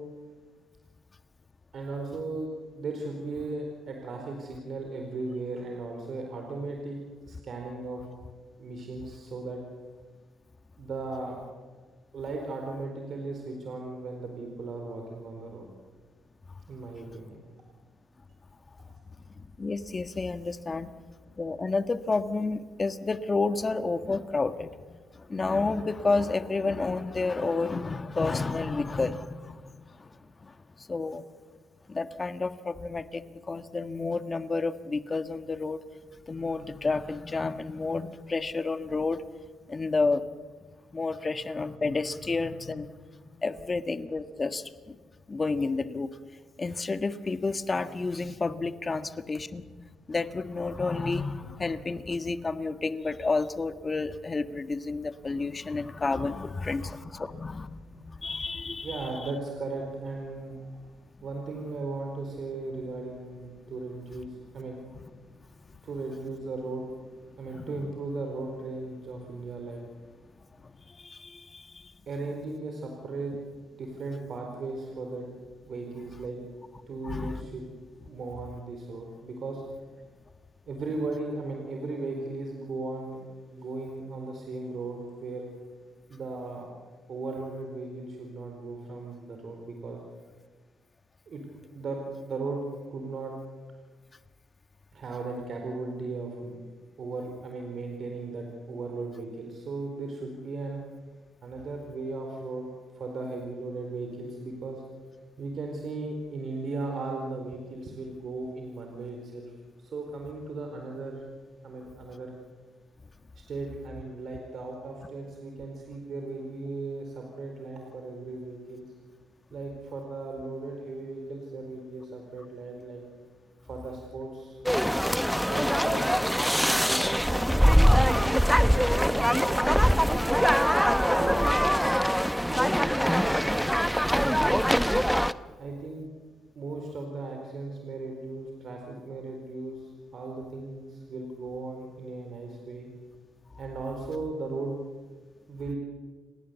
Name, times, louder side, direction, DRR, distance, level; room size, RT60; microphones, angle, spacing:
voice 1, 1.7-2.5 2.8-7.0 7.3-8.1 8.6-9.6 10.8-11.4 12.1-15.7 16.7-17.5 18.8-18.9 58.8-60.7 61.2-64.8 65.8-66.9 67.4-69.8 72.1-73.3 73.8-75.3 75.7-76.4 76.9-77.7 78.0-79.6 80.7-83.2 83.5-85.4 86.1-86.7 87.1-90.0 91.3-91.4 91.7-92.6 92.9-93.3 94.9-96.6 97.0-100.8 101.4-102.7 102.9-104.8 105.4-109.5 109.8-111.2 111.6-112.3 113.5-118.9 119.5-123.0 123.6-124.6 125.5-130.5 131.1-131.5 131.8-134.6 135.6-136.1 136.5-142.9 143.6-144.8 145.5-145.8, right 3 dB, 60° right, 2 dB, 4.5 m, -37 dB
voice 2, 19.4-20.9 21.4-24.7 25.1-31.2 31.9-35.8 36.3-39.2 39.7-40.2 40.9-42.9 43.4-45.0 45.3-46.1 46.6-49.8 50.1-57.8 58.1-59.1 65.0-65.1 65.7-65.8 67.5-67.6 70.8-71.9 77.0-77.4 125.1-125.5, left 3 dB, 30° left, 10 dB, 1.6 m, -30 dB
sound 1, 124.7-135.3, equal, ahead, 1.0 m, -23 dB
30.0 x 17.5 x 8.3 m, 1.4 s
cardioid pair, 80°, 0 cm